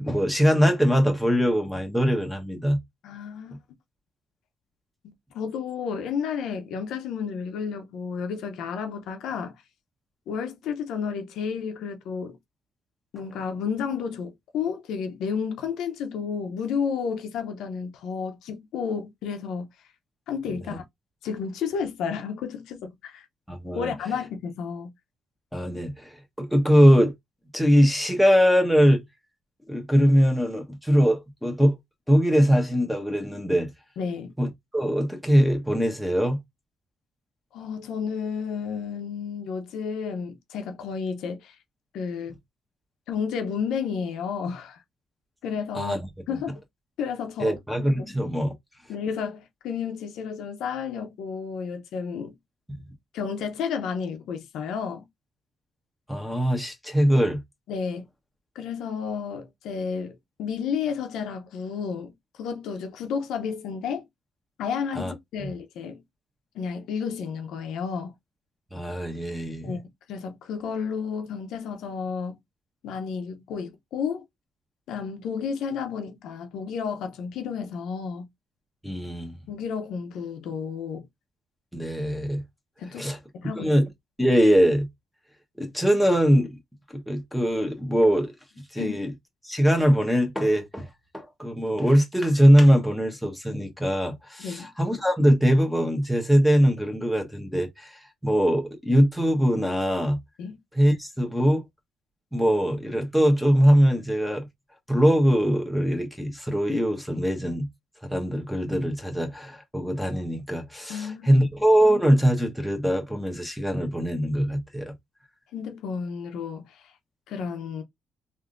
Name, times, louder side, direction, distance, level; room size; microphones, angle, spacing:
voice 1, 0.0-2.8 20.7-20.8 23.5-23.9 25.5-26.1 26.4-27.1 27.5-29.0 29.7-31.8 32.1-33.7 34.4-36.4 45.7-46.0 47.4-48.5 52.7-52.8 56.1-57.4 64.9-65.1 68.7-69.8 78.8-79.3 81.7-82.4 83.0-83.2 83.6-83.8 84.2-84.9 85.6-86.6 86.9-88.3 88.7-89.1 89.4-90.9 91.1-100.2 100.7-101.6 102.3-104.5 104.9-107.7 108.0-114.9, equal, ahead, 1.0 m, -22 dB
voice 2, 3.0-3.6 5.0-9.5 10.3-12.4 13.1-19.7 20.3-20.8 21.2-23.3 23.7-24.9 34.0-34.3 37.5-41.6 41.9-42.4 43.1-44.8 45.4-46.0 46.3-46.6 47.0-47.5 48.9-52.3 53.1-55.0 57.7-58.0 58.5-62.1 62.4-64.0 64.6-66.0 66.5-68.1 69.6-69.8 70.1-72.4 72.8-74.2 74.9-78.3 79.5-81.1 82.8-83.7 88.8-89.0 94.4-94.7 100.4-100.6 110.9-111.4 115.5-116.8 117.3-117.8, left 6 dB, 85° left, 0.6 m, -31 dB
3.5 x 2.5 x 2.5 m
cardioid pair, 90°, 0 cm